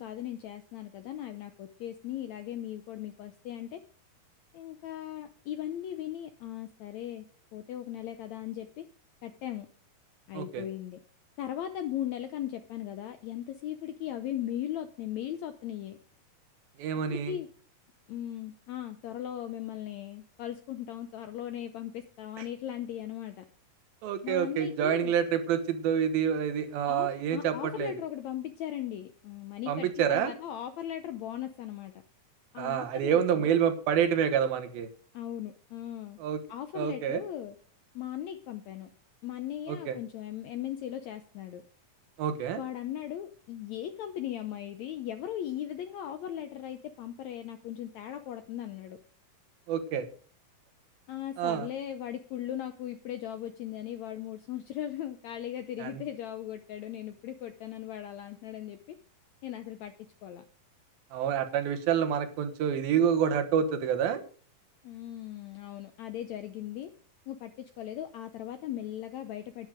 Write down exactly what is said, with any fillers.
కాదు నేను చేస్తున్నాను కదా, నావి నాకు వచ్చేసినాయి, ఇలాగే మీవి కూడా మీకు వస్తాయి అంటే ఇంకా ఇవన్నీ విని సరే పోతే ఒక నెలే కదా అని చెప్పి కట్టాము. ఓకే. అయిపోయింది. తర్వాత మూడు నెలలకని చెప్పాను గదా! ఎంతసేపటికి అవే మెయిల్‌లొత్తున్నాయి. మెయిల్స్ ఒత్తన్నయి. ఏమని? ఇది హ్మ్. ఆ! త్వరలో మిమ్మల్ని కలుసుకుంటాం. త్వరలోనే పంపిస్తాం అని ఇట్లాంటియనమాట. ఓకే. మా ఓకే. మమ్మీకి జాయినింగ్ లెటర్ ఎప్పుడొచ్చిద్దో ఇది ఇది ఆఫ్ ఆహ్, ఏం ఆ! ఆఫర్ చెప్పట్లేదు. లెటర్ ఒకటి పంపించారండి. ఆహ్, మనీ కట్టిన పంపించారా? తర్వాత ఆఫర్ లెటర్ బోనస్ అనమాట. ఆ ఆ! ఆఫర్ అదేముంది లెటరు మెయిల్ పంపి పడేయటమే కదా మనకి. అవును. ఆ! ఓకే. Offer okay. లెటరు మా అన్నయ్యకి పంపాను. మా అన్నయ్య ఓకే. కొంచెం ఎం ఎంఎన్‌సీలో చేస్తున్నాడు. ఓకే. వాడన్నాడు, "ఏ కంపెనీ అమ్మా ఇది? ఎవరు ఈ విధంగా ఆఫర్ లెటర్ అయితే పంపరే, నాకు కొంచెం తేడా కొడుతుందన్నాడు." ఓకే. ఆ! ఆ! సర్లే వాడికి కుళ్ళు నాకు ఇప్పుడే జాబొచ్చిందని వాడు మూడు సంవత్సరాలు ఖాళీగా అన్ తిరిగితే జాబ్ కొట్టాడు. నేనిప్పుడే కొట్టానని వాడు అలా అంటున్నాడని చెప్పి నేనసలు పట్టించుకోలా. అవును. అట్లాంటి విషయాల్లో మనకు కొంచెం ఇది ఈగో గూడా హర్ట్ అవుతది గదా! హ్మ్. అవును. అదే జరిగింది. ఇంక పట్టించుకోలేదు. ఆ తర్వాత మెల్లగా బయట పడి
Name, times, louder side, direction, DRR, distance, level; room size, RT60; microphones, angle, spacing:
voice 1, 0.0-3.8 4.5-7.2 7.5-8.8 9.2-9.7 10.3-11.0 11.4-16.0 17.1-17.5 18.1-23.4 24.2-25.1 26.9-31.9 32.5-33.6 35.1-36.2 36.5-37.6 37.9-38.9 39.2-41.6 42.6-49.0 51.1-59.0 59.4-59.9 60.2-60.4 64.8-66.9 67.3-69.7, left 11 dB, 80° left, 9 dB, 1.6 m, -38 dB
voice 2, 10.3-10.6 16.8-17.4 24.0-27.9 29.7-30.3 32.6-34.9 36.2-36.4 36.7-37.2 39.7-40.0 42.2-42.6 49.7-50.1 51.4-51.7 55.8-56.0 61.1-64.2, right 8 dB, 90° right, 9 dB, 3.1 m, -28 dB
11.0 x 9.6 x 5.0 m, 0.42 s
omnidirectional pair, 4.1 m